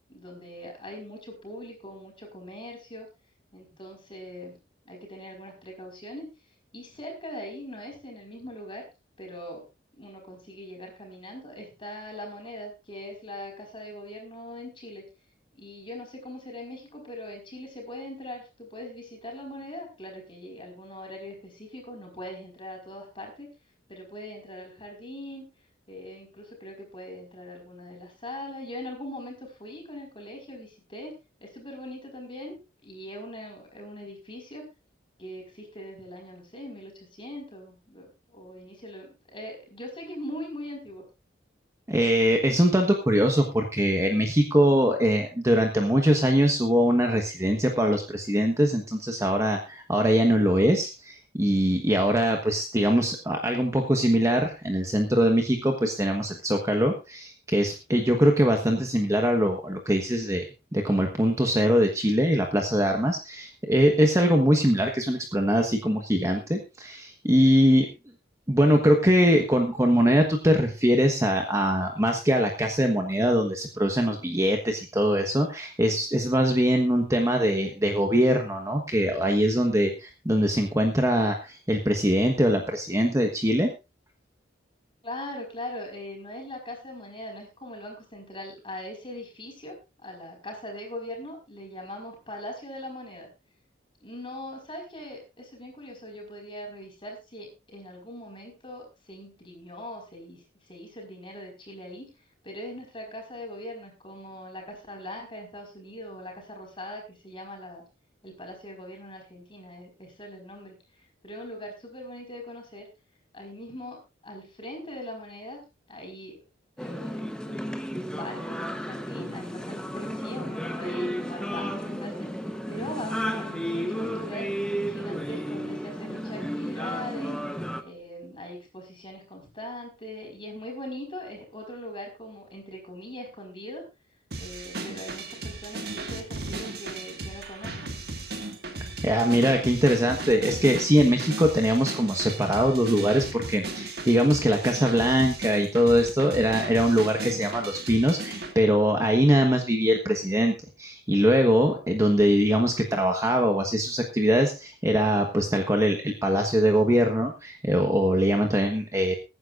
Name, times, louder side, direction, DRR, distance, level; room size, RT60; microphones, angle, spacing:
voice 1, 0.1-3.1 3.5-4.6 4.8-6.3 6.7-8.9 9.2-9.7 10.0-15.0 15.5-23.5 23.9-25.5 25.9-34.7 35.2-41.0 85.0-89.8 90.0-93.3 94.0-102.1 102.4-107.8 108.2-112.9 113.3-115.6 115.9-116.4 116.8-124.5 124.8-127.3 127.8-133.9 134.4-137.9, left 1 dB, 25° left, 2 dB, 4.7 m, -41 dB
voice 2, 41.9-60.5 60.7-67.9 68.5-83.7 139.0-159.1, equal, 15° right, 3 dB, 1.2 m, -22 dB
sound 1, 116.8-127.8, equal, 5° left, 1.0 m, -33 dB
sound 2, 134.3-148.5, right 2 dB, 55° right, 1.8 m, -36 dB
21.5 x 9.8 x 2.5 m, 0.27 s
head